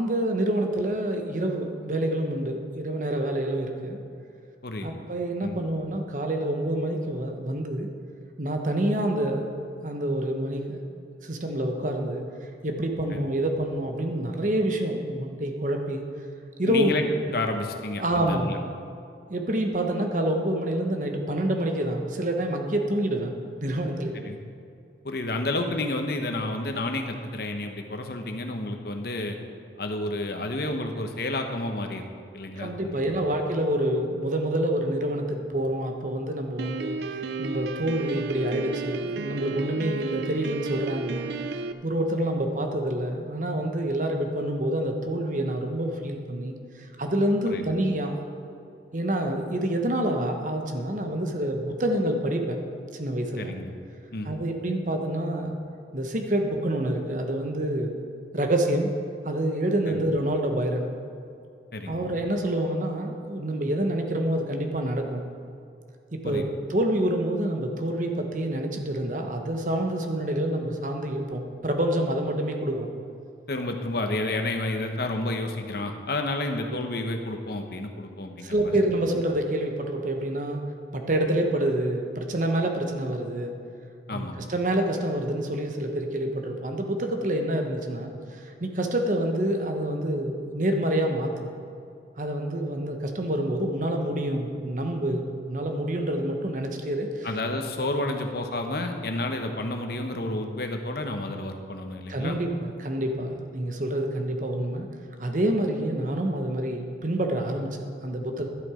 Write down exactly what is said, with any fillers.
அந்த நிறுவனத்தில இரவு வேலைகளும் உண்டு. இரவு நேர வேலைகளும் இருக்கு. புரியுது. அப்ப என்ன ம். பண்ணுவோம்னா, காலையில ஒன்பது மணிக்கு வ வந்து, நான் தனியா அந்த அந்த ஒரு மணி சிஸ்டம்ல உட்கார்ந்து, எப்படி சரி. பண்ணணும்? எத பண்ணணும்? அப்படின்னு நெறைய விஷயம் மண்டைய குழப்பி, இரவு நீங்களே கத்துக்க ஆரம்பிச்சுட்டீங்க, அந்த ஆமா. இதுல. எப்படி பார்த்தோன்னா, காலைல ஒன்பது மணிலேருந்து நைட்டு பன்னிரண்டு மணிக்கு தான். சில டைம் அங்கேயே தூங்கிடுவேன், நிறுவனத்திலேயே. சரி. புரியுது. அந்த அளவுக்கு நீங்க வந்து இத நான் வந்து நானே கத்துக்கிறேன். என்னைய இப்படி குறை சொல்ட்டீங்கன்னு உங்களுக்கு வந்து, அது ஒரு அதுவே உங்களுக்கு ஒரு செயலாக்கமா மாறிருச்சு. இல்லைங்களா? கண்டிப்பா. ஏன்னா வாழ்க்கையில ஒரு முதல் முதல்ல ஒரு நிறுவனத்துக்கு போறோம். அப்போ வந்து நம்ப வந்து, நம்ப தோல்வி இப்படி ஆயிடுச்சு. நம்மளுக்கு ஒண்ணுமே இல்ல, தெரியலன்னு சொல்றாங்க. ஒரு ஒருத்தர நம்ப பார்த்ததில்ல. ஆனா வந்து எல்லாரும் இப்படி பண்ணும்போது, அந்த தோல்விய நான் ரொம்ப ஃபீல் பண்ணி, அதுலருந்து புரியுது. தனியா ஏன்னா இது எதனால ஆ ஆச்சுன்னா, நான் வந்து சில புத்தகங்கள் படிப்பேன், சின்ன வயசுல. சரிங்க. ம். அது எப்படின்னு பார்த்தோன்னா, இந்த சீக்ரெட் புக்குன்னு ஒண்ணு இருக்கு. அது வந்து ரகசியம். அது சரி. எழுதுனது ரொனால்டோ பைரன். சரிங்க. அவரு என்ன சொல்லுவாங்கன்னா, "நம்ப எத நெனைக்கிறோமோ, அது கண்டிப்பா நடக்கும்." இப்ப புரியுது. தோல்வி வரும்போது, நம்ம தோல்விய பத்தியே நெனச்சுட்டு இருந்தா, அத சார்ந்த சூழ்நிலைகள நம்ம சார்ந்து இருப்போம். பிரபஞ்சம் அத மட்டுமே குடுக்கும். திரும்ப திரும்ப அதே தான். ஏன்னா இவன் இதத்தான் ரொம்ப யோசிக்கிறான். அதனால இந்த தோல்வியவே குடுப்போம் அப்படின்னு குடுப்போம் அப்படிங்கிற சில மாரி பேர் நம்ம சொல்றீங்க. சொல்றத கேள்விப்பட்டிருப்போம். எப்படின்னா, "பட்ட இடத்திலே படுது. பிரச்சனை மேல பிரச்சனை வருது. அ ஆமா. கஷ்டம் மேல கஷ்டம் வருதுன்னு" சொல்லி சில பேர் கேள்விப்பட்டிருப்போம். அந்த புத்தகத்துல என்ன இருந்துச்சுன்னா, "நீ கஷ்டத்த வந்து அத வந்து நேர்மறையா மாத்து. அத வந்து வந்து கஷ்டம் வரும்போது உன்னால முடியும். நம்பு. உன்னால முடியுன்றத மட்டும் நெனச்சுட்டே இரு." அதாவது சோர்வடைஞ்சு போகாம, என்னால இத பண்ண முடியுங்கிற ஒரு உத்வேகத்தோட நாம அதுல ஒர்க் பண்ணணும் இல்லைங்களா? கண்டிப்பா, கண்டிப்பா. நீங்க சொல்றது கண்டிப்பா உண்ம. அதே மாரியே நானும் அது மாரி பின்பற்ற ஆரம்பிச்சேன், அந்த புத்தகம்.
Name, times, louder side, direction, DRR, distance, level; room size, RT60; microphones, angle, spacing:
voice 1, 0.0-4.0 4.8-7.9 8.4-9.5 9.8-10.8 11.2-12.3 12.6-16.0 16.6-16.9 18.0-18.6 19.3-24.2 32.6-41.3 41.8-48.2 48.9-52.6 52.9-53.5 54.2-55.6 55.9-58.0 58.3-58.9 59.2-60.9 61.8-65.2 66.1-72.9 76.7-76.8 78.4-80.6 80.9-83.5 84.1-91.5 92.2-97.3 102.1-104.9 105.2-108.5, right 1 dB, 45° right, 4 dB, 1.1 m, -27 dB
voice 2, 16.7-17.0 17.3-18.6 24.2-24.4 25.0-29.4 29.8-32.0 32.3-33.0 47.5-47.6 53.4-53.7 54.1-54.3 59.9-60.0 61.7-62.1 66.2-66.5 73.5-78.7 84.1-84.3 97.2-102.4, left 2 dB, 60° left, 5 dB, 1.0 m, -30 dB
Piano, 36.6-41.7, right 4 dB, 65° right, 0.4 m, -33 dB
12.0 x 7.9 x 5.0 m, 2.5 s
head